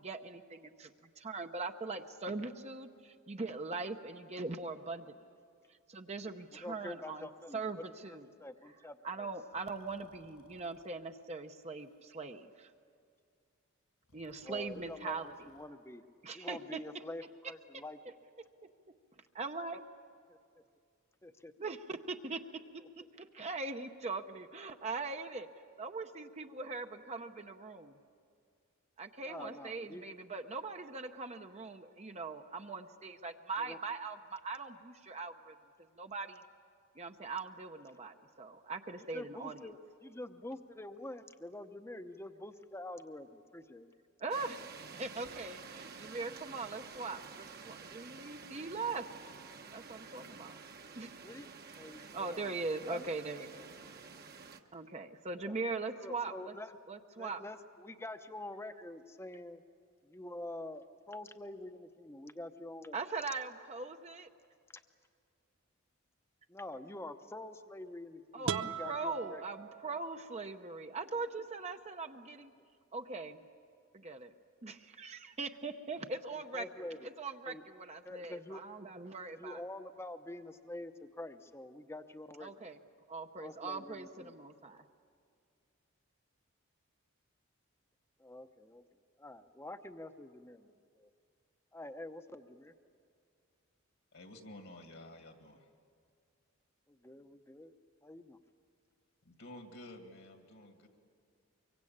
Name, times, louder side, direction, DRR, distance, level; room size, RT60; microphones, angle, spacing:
voice 1, 0.0-5.1 5.9-7.3 7.5-8.2 9.0-12.7 14.1-15.3 16.2-16.6 19.3-19.8 21.6-22.4 23.0-25.5 25.8-28.0 29.0-35.6 36.0-36.4 37.0-39.7 44.2-44.7 44.9-49.1 49.7-50.6 50.9-51.1 52.1-54.0 54.7-56.5 56.9-57.4 62.9-64.3 68.3-72.5 72.9-73.4 73.9-74.3 74.6-79.6 82.4-82.8 83.1-84.8, right 3 dB, 30° right, 6 dB, 0.8 m, -41 dB
voice 2, 6.5-9.3 14.4-16.0 16.3-18.0 20.3-20.4 21.2-21.5 29.2-30.1 33.6-33.8 39.0-43.9 51.2-51.5 51.7-52.5 52.9-53.1 53.3-53.4 55.3-55.6 56.0-56.7 57.2-59.6 60.0-63.0 64.7-64.8 66.5-69.4 76.5-77.1 77.5-77.6 78.0-78.6 79.0-82.7 83.4-84.3 88.2-88.8 89.2-91.1 91.7-92.7 96.9-97.7 98.0-98.4, left 1 dB, 10° left, 9 dB, 0.8 m, -47 dB
Breathing, 9.5-10.9 11.7-12.3 14.0-15.7, left 1 dB, 85° left, 6.6 m, -67 dB
sound 1, 44.3-54.6, right 5 dB, 45° right, 1.1 m, -50 dB
sound 2, 68.4-70.4, right 6 dB, 60° right, 0.6 m, -39 dB
voice 3, 94.1-95.7 99.2-100.9, left 1 dB, 65° left, 5 dB, 2.1 m, -51 dB
24.5 x 23.0 x 8.7 m, 2.3 s
head